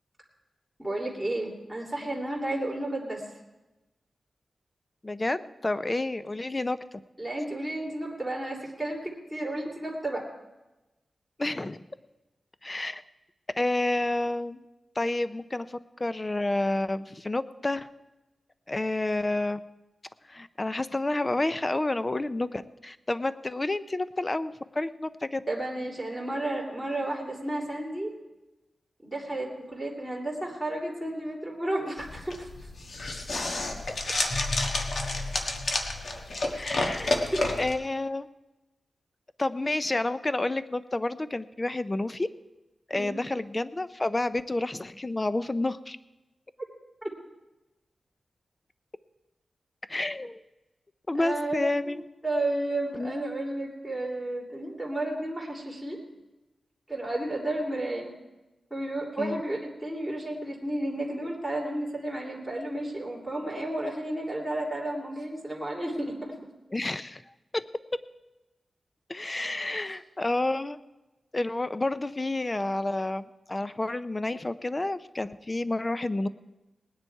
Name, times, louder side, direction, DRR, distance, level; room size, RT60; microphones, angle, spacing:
voice 1, 0.8-3.2 7.2-10.3 25.5-28.1 29.0-32.5 37.0-37.1 42.9-43.2 47.0-47.1 51.2-51.9 52.2-56.0 56.9-58.1 58.7-66.3, right 1 dB, ahead, -5 dB, 2.9 m, -32 dB
voice 2, 5.0-7.0 11.4-11.8 12.6-13.0 13.6-14.6 15.0-17.9 18.7-19.6 20.3-25.4 36.5-37.2 37.6-38.3 39.4-42.3 42.9-46.0 49.9-50.4 51.1-52.0 53.0-53.1 59.2-59.4 66.7-67.2 69.1-70.8 71.3-76.3, left 2 dB, 20° left, 14 dB, 0.5 m, -29 dB
sound 1, 32.0-37.7, left 2 dB, 60° left, 1.5 m, -30 dB
19.5 x 9.8 x 4.7 m, 1.0 s
wide cardioid pair, 140°, 0 cm